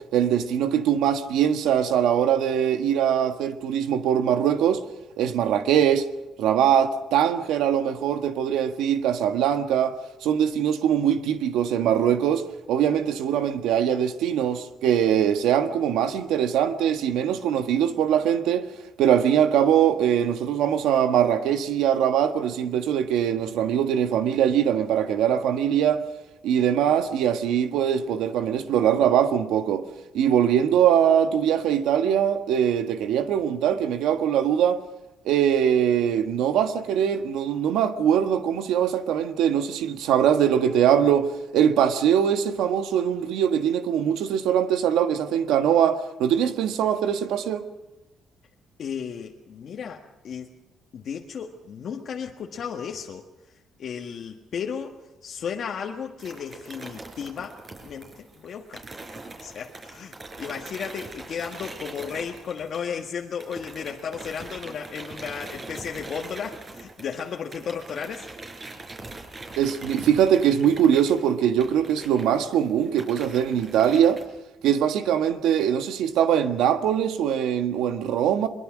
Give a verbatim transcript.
el destino que tú más piensas a la hora de ir a hacer turismo por Marruecos es Marrakech, Rabat, Tánger a lo mejor te podría decir, Casablanca, son destinos como muy típicos en Marruecos. Obviamente seguramente haya destinos que sean como más interesantes y menos conocidos por la gente, pero al fin y al cabo eh, nosotros vamos a Marrakech y a Rabat por el simple hecho de que nuestro amigo tiene familia allí también para que vea la familia y demás, y así puedes poder también explorar Rabat un poco. Y volviendo a tu viaje a Italia, eh, te quería preguntar, que me he quedado con la duda, eh, no vas a querer, no, no me acuerdo cómo se llama exactamente, no sé si sabrás de lo que te hablo, el paseo ese famoso en un río que tiene como muchos restaurantes al lado que se hacen canoa, ¿no tenías pensado hacer ese paseo? Eh, mira, eh, de hecho, nunca había escuchado de eso, el, pero suena a algo que definitivamente voy a buscar. O sea, imagínate quedando como rey con la novia diciendo, oye, mira, estamos cenando en una, en una especie de góndola, viajando por ciertos restaurantes. Es, fíjate que es muy curioso porque yo creo que es lo más común que puedes hacer en Italia, que es básicamente, no sé si estaba en Nápoles o en, o en Roma.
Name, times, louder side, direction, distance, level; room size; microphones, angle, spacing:
voice 1, 0.1-4.8 5.2-6.1 6.4-9.9 10.2-18.7 19.0-26.0 26.4-29.9 30.1-34.8 35.2-47.6 69.6-74.2 74.6-78.5, right 9 dB, 90° right, 1.4 m, -22 dB
voice 2, 48.8-50.5 50.9-53.2 53.8-58.9 59.4-68.3, left 7 dB, 60° left, 1.6 m, -34 dB
sound 1, 56.2-63.1 63.4-74.2, right 2 dB, 35° right, 5.2 m, -42 dB
23.5 x 22.5 x 6.3 m
cardioid pair, 90°, 0 cm